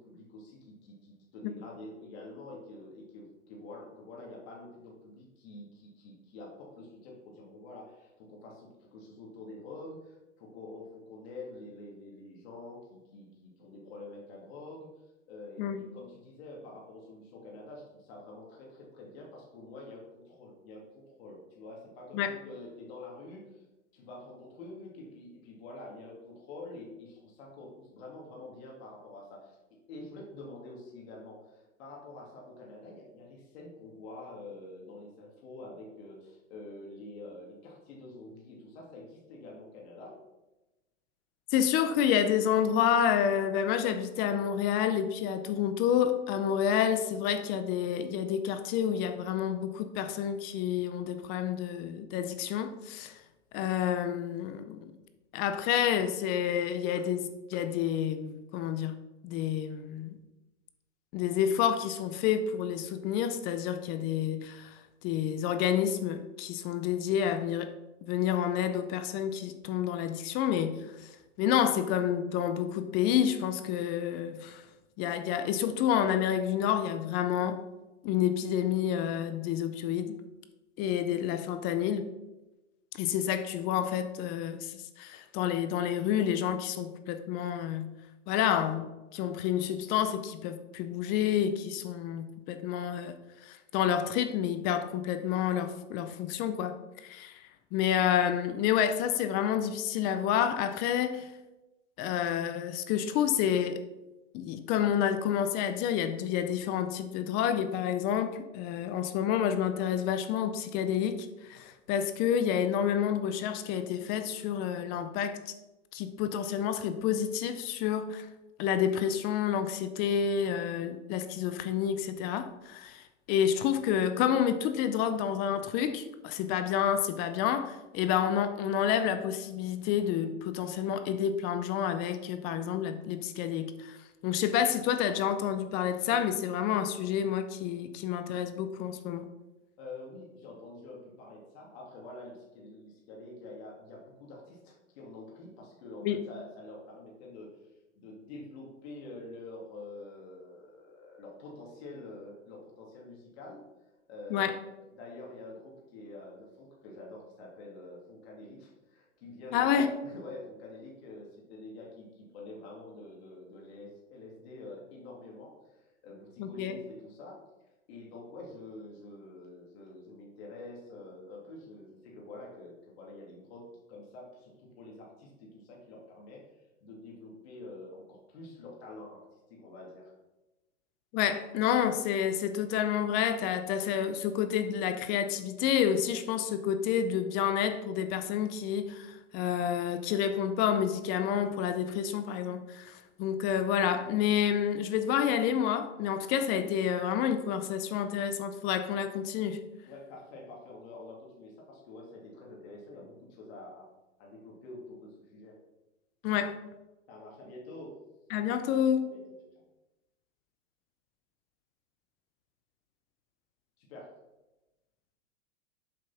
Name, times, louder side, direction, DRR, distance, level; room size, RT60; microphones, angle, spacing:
voice 1, 0.0-14.9 15.3-23.6 23.9-29.6 29.9-40.2 139.8-147.6 148.0-154.6 154.9-167.4 167.9-176.4 176.8-179.2 179.5-180.1 199.8-203.9 204.2-205.6 207.1-207.9 209.0-209.2 209.6-209.7 213.8-214.1, left 2 dB, 55° left, -2 dB, 2.5 m, -47 dB
voice 2, 41.5-53.2 53.5-54.9 55.3-59.0 59.2-60.2 61.1-67.7 68.0-71.1 71.4-74.6 75.0-77.6 78.0-80.2 80.8-82.1 82.9-87.9 88.3-93.2 93.4-96.8 97.0-101.3 102.0-103.8 104.3-115.5 115.9-118.3 118.6-134.0 134.2-139.3 146.0-146.2 154.3-154.5 159.5-159.9 166.4-166.8 181.1-199.6 206.2-206.6 208.3-209.1, left 9 dB, 25° left, 10 dB, 0.5 m, -29 dB
7.7 x 5.2 x 5.6 m, 1.0 s
hypercardioid pair, 130°, 38 cm